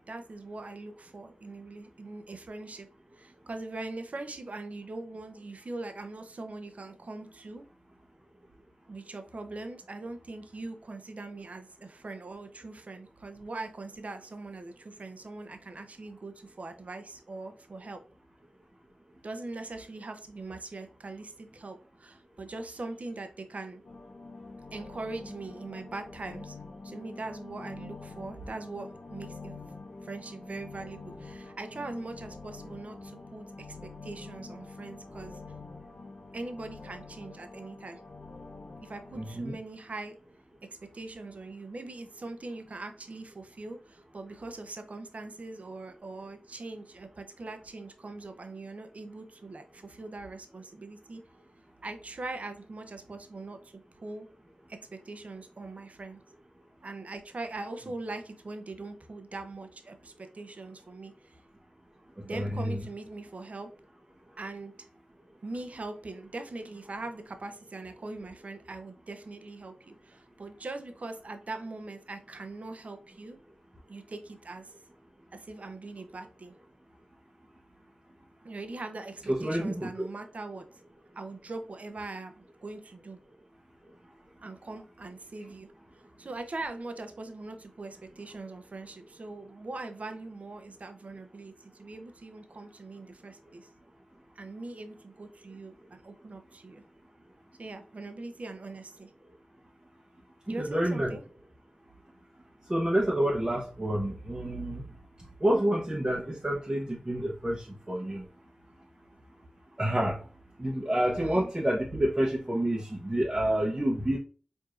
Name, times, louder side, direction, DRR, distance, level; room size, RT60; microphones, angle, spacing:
voice 1, 0.1-2.9 3.1-7.6 8.9-18.0 19.2-23.8 24.7-26.6 26.8-29.6 30.0-35.4 36.3-38.0 38.8-40.2 40.9-51.2 51.8-54.3 54.7-56.2 56.8-61.4 62.2-63.7 64.4-64.8 65.4-73.4 73.9-74.7 75.3-76.5 78.4-80.7 81.2-83.2 84.4-85.7 85.9-93.7 94.4-96.8 97.6-99.1 100.5-101.2 111.1-111.5, right 2 dB, 60° right, 7 dB, 0.7 m, -41 dB
Warm Ambient Drone, 23.8-39.4, left 3 dB, 80° left, 0.7 m, -46 dB
voice 2, 39.2-39.5 62.3-62.8 79.3-80.1 100.6-101.2 102.7-104.8 105.4-108.2 109.8-110.2 110.6-114.2, right 1 dB, 25° right, -3 dB, 0.9 m, -28 dB
4.7 x 2.7 x 2.5 m, 0.39 s
cardioid pair, 40°, 3 cm